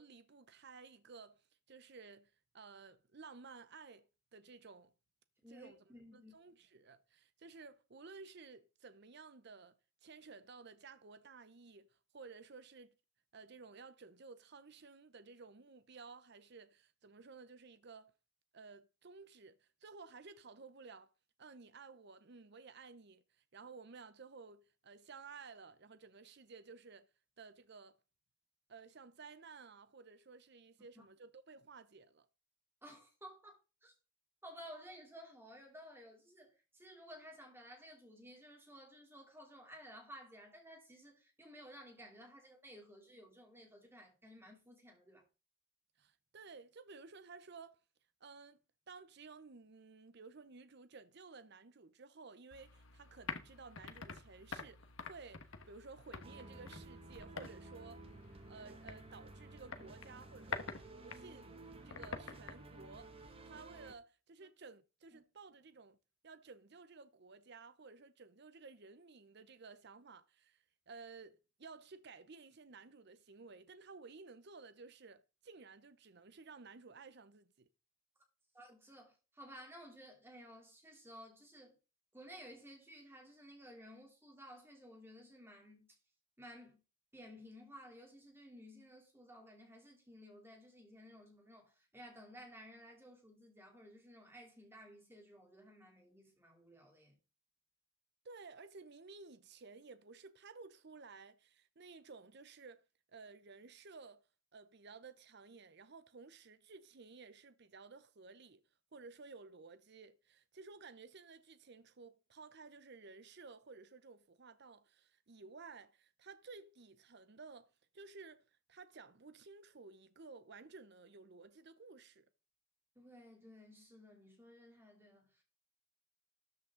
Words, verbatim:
离不开一个就是呃浪漫爱的这种这种怎么说呢宗旨，就是无论是怎么样的牵扯到的家国大义，或者说是呃这种要拯救苍生的这种目标，还是怎么说呢，就是一个呃宗旨，最后还是逃脱不了。嗯，你爱我，嗯，我也爱你，然后我们俩最后呃相爱了，然后整个世界就是的这个呃像灾难啊，或者说是一些什么就都被化解了。好吧，我觉得你说的好有道理哦。就是其实如果他想表达这个主题，就是说就是说靠这种爱来化解啊，但是他其实又没有让你感觉到他这个内核，就是有这种内核，就感感觉蛮肤浅的，对吧？对，就比如说他说，嗯、当只有女，嗯比如说女主拯救了男主之后，因为她可能知道男主前世会，比如说毁灭这个世界，或者说，呃呃，导致这个国家或者说不幸这个全国，他为了就是拯，就是抱着这种要拯救这个国家，或者说拯救这个人民的这个想法，呃，要去改变一些男主的行为，但他唯一能做的就是，竟然就只能是让男主爱上自己。啊，这好吧，那我觉得，哎呦，确实哦，就是国内有一些剧，它就是那个人物塑造，确实我觉得是蛮蛮扁平化的，尤其是对女性的塑造，我感觉还是停留在就是以前那种什么那种，哎呀，等待男人来救赎自己啊，或者就是那种爱情大于一切这种，我觉得还蛮没意思，蛮无聊的耶。对，而且明明以前也不是拍不出来那一种，就是呃人设呃比较的抢眼，然后同时剧情也是比较的合理，或者说有逻辑。其实我感觉现在的剧情除抛开就是人设或者说这种服化道以外，它最底层的就是它讲不清楚一个完整的有逻辑的故事。对对，是的，你说的这太对了。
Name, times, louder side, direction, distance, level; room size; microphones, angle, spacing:
voice 1, 0.0-4.1 4.3-4.9 5.5-5.8 6.1-12.9 13.3-18.1 18.5-21.1 21.4-27.1 27.4-28.0 28.7-32.3 46.0-47.8 48.2-48.6 48.9-58.0 58.5-66.0 66.2-77.7 98.2-104.2 104.5-108.6 108.9-122.3, right 4 dB, 55° right, 0.7 m, -55 dB
voice 2, 5.4-6.4 30.9-31.0 32.8-33.9 34.4-45.2 64.4-64.5 65.1-65.2 78.5-81.8 82.1-85.9 86.4-86.8 87.1-97.2 122.9-125.4, equal, 10° right, 3.1 m, -55 dB
sound 1, 52.5-63.9, left 4 dB, 70° left, 1.3 m, -49 dB
sound 2, 56.2-64.0, right 2 dB, 25° right, 0.9 m, -54 dB
13.5 x 8.2 x 3.8 m
head